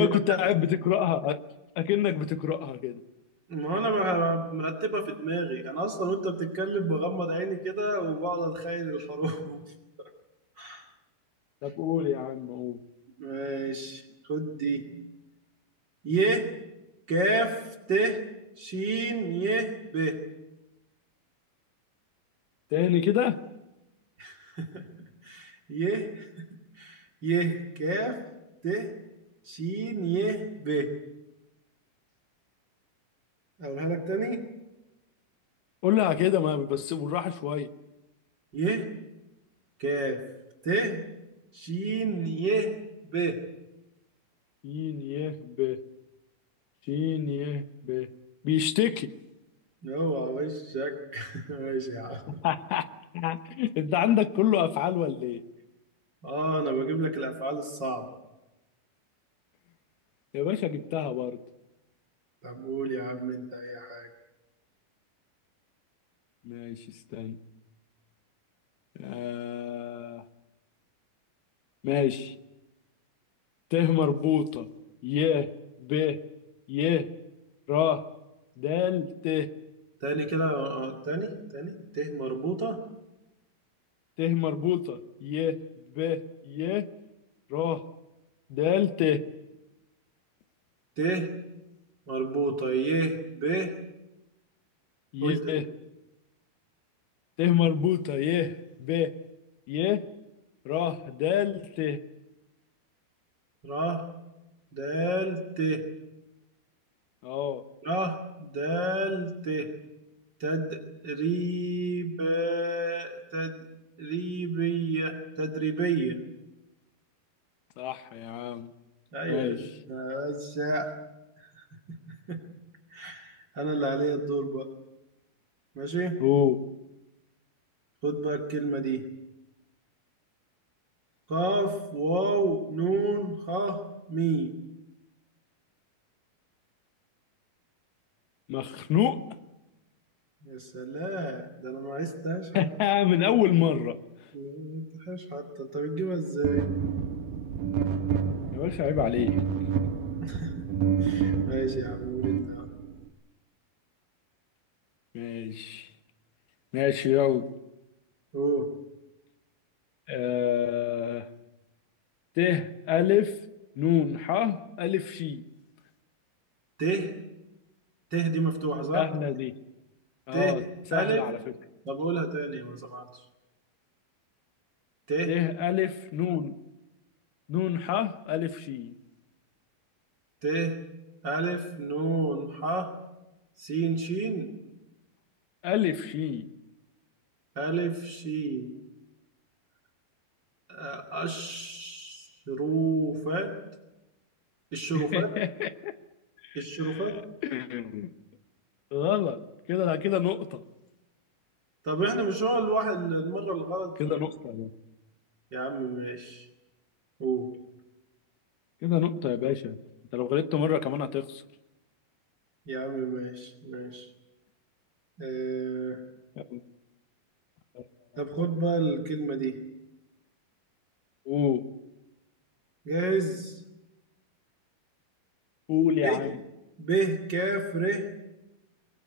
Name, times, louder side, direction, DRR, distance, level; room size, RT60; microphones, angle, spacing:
voice 1, 0.0-1.4 1.8-3.0 11.6-12.8 22.7-23.4 35.8-37.7 44.6-45.8 46.9-48.1 48.4-49.1 52.3-52.9 53.1-55.4 60.3-61.4 66.5-66.8 67.1-67.4 69.0-70.2 71.8-72.3 73.7-74.7 75.0-75.5 75.8-76.2 76.7-77.1 77.7-78.0 78.6-79.5 84.2-85.6 85.9-86.9 87.5-87.8 88.5-89.2 95.1-95.7 97.4-99.1 99.7-100.0 100.7-102.0 107.2-107.6 117.8-118.7 119.3-119.6 126.2-126.6 138.5-139.2 142.6-144.0 148.5-149.4 155.1-155.9 156.7-157.5 160.1-161.3 162.4-163.4 163.8-165.4 168.9-169.5 170.3-170.6 170.9-171.4 175.3-176.5 177.5-178.9 185.6-186.5 194.9-195.9 196.4-197.1 197.4-198.1 198.9-199.4 199.7-200.6 204.0-204.7 208.8-209.8 210.1-211.4 216.5-216.6 217.8-217.9 221.3-221.6 225.7-226.4, left 10 dB, 80° left, 12 dB, 3.1 m, -27 dB
voice 2, 3.5-9.6 10.6-10.8 13.2-14.0 14.3-15.1 16.0-16.5 17.1-18.2 18.6-20.2 24.2-24.8 25.2-26.3 26.8-28.2 28.6-28.9 29.5-30.9 33.6-34.4 38.5-38.8 39.8-40.2 40.6-41.0 41.5-42.7 43.1-43.4 49.8-52.2 56.2-58.1 62.4-64.1 80.0-82.8 91.0-91.3 92.1-93.7 95.2-95.5 103.6-104.1 104.7-105.8 107.8-109.7 110.4-113.6 114.0-116.2 119.1-120.9 121.6-121.7 122.3-122.4 122.9-124.7 125.7-126.2 128.0-129.0 131.3-133.8 134.1-134.5 140.4-142.7 144.3-146.6 150.2-150.5 151.0-152.7 158.3-158.7 166.8-167.1 168.1-169.1 170.3-170.5 170.9-171.2 171.8-173.0 175.1-175.3 180.4-180.8 181.2-182.9 183.6-184.5 187.6-188.7 190.7-193.5 194.7-195.3 196.5-197.2 201.8-204.2 205.5-206.5 207.2-207.5 212.7-214.1 215.2-216.0 218.2-219.6 222.8-223.6 226.0-226.2 226.8-228.1, right 3 dB, 35° right, 4 dB, 2.5 m, -29 dB
sound 1, 146.4-153.0, right 7 dB, 65° right, 3.0 m, -29 dB
24.5 x 23.0 x 8.2 m, 0.96 s
omnidirectional pair, 4.4 m